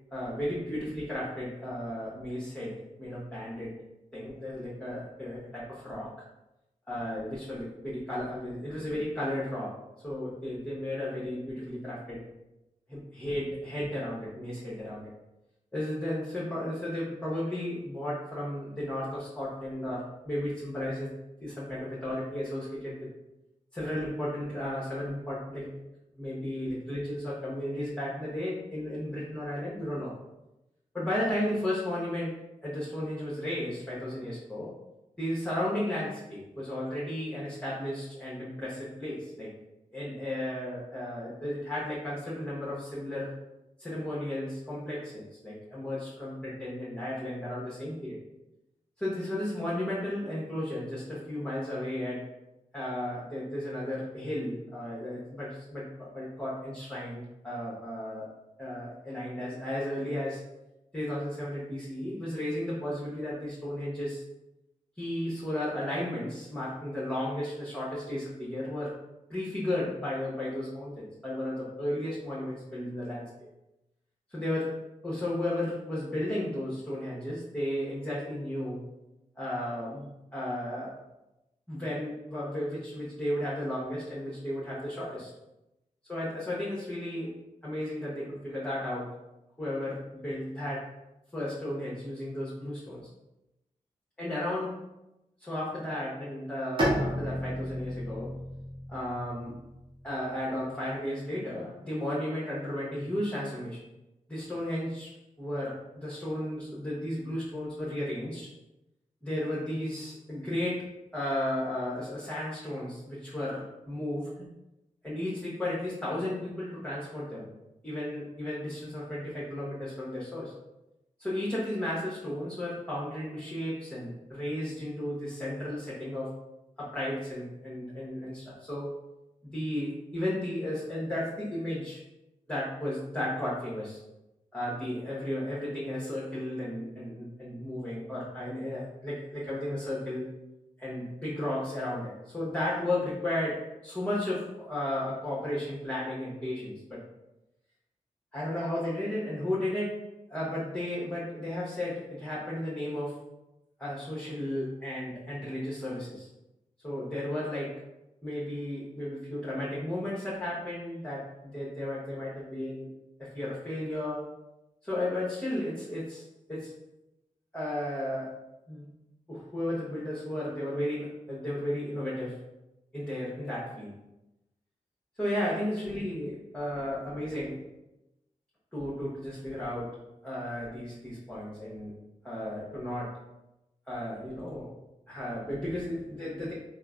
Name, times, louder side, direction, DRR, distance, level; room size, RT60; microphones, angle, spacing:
voice 1, 0.1-3.7 4.1-6.1 6.9-12.3 12.9-15.1 15.7-21.1 21.4-23.1 23.7-25.7 26.2-30.1 30.9-34.7 35.2-39.5 39.9-43.3 43.8-48.2 49.0-52.4 52.7-58.3 58.6-60.4 60.9-64.2 65.0-69.0 69.3-73.3 74.3-78.8 79.4-81.0 81.7-85.3 86.1-87.4 87.6-89.2 89.6-90.9 91.3-93.1 94.2-94.9 95.4-98.3 98.9-99.6 100.0-103.8 104.3-108.5 109.2-114.5 115.0-117.5 117.8-120.5 121.2-126.3 126.8-128.9 129.4-132.0 132.5-134.0 134.5-140.3 140.8-147.0 148.3-153.2 153.8-156.3 156.8-157.8 158.2-162.9 163.2-164.3 164.8-166.7 167.5-168.4 168.7-168.9 169.3-172.4 172.9-173.9 175.2-177.6 178.7-181.9 182.2-183.2 183.9-184.7 185.1-186.5, left 1 dB, 10° left, -8 dB, 0.9 m, -34 dB
Bowed string instrument, 96.8-100.4, equal, 40° right, 0.8 m, -33 dB
3.1 x 2.0 x 2.4 m, 0.94 s
cardioid pair, 45°, 14 cm